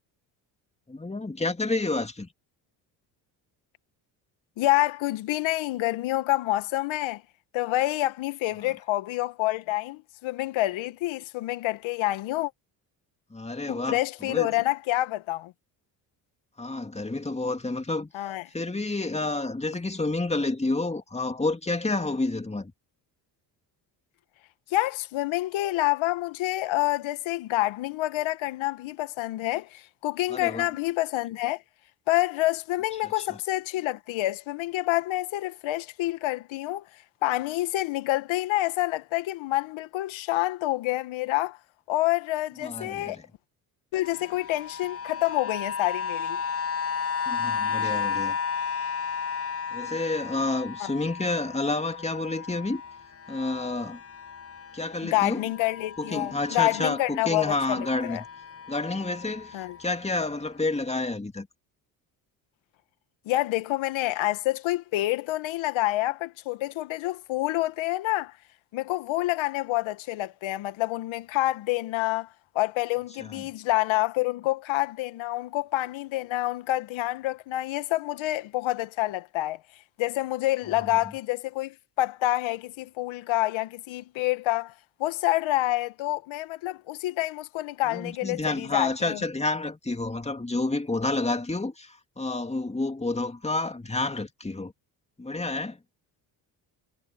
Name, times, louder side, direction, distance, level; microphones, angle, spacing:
voice 1, 0.9-2.3 8.6-8.7 13.3-14.6 16.6-18.1 18.5-22.7 30.3-30.7 33.0-33.4 42.6-43.2 47.3-48.4 49.7-52.8 53.3-54.0 54.7-55.5 56.0-58.3 58.7-61.5 73.2-73.5 80.7-81.0 87.9-94.7 95.2-95.8, left 2 dB, 15° left, 2.5 m, -29 dB
voice 2, 4.6-7.2 7.5-12.5 13.7-15.5 18.1-18.4 24.7-31.6 32.1-36.8 37.2-41.6 41.9-43.2 43.9-46.4 50.8-50.9 55.0-58.2 59.5-59.8 63.3-68.3 68.7-72.3 72.6-79.6 80.0-84.7 85.0-89.2, left 17 dB, 70° left, 2.0 m, -27 dB
sound 1, 44.0-55.1 55.4-60.0 60.7-60.8, left 6 dB, 30° left, 0.9 m, -34 dB
hypercardioid pair, 60°, 48 cm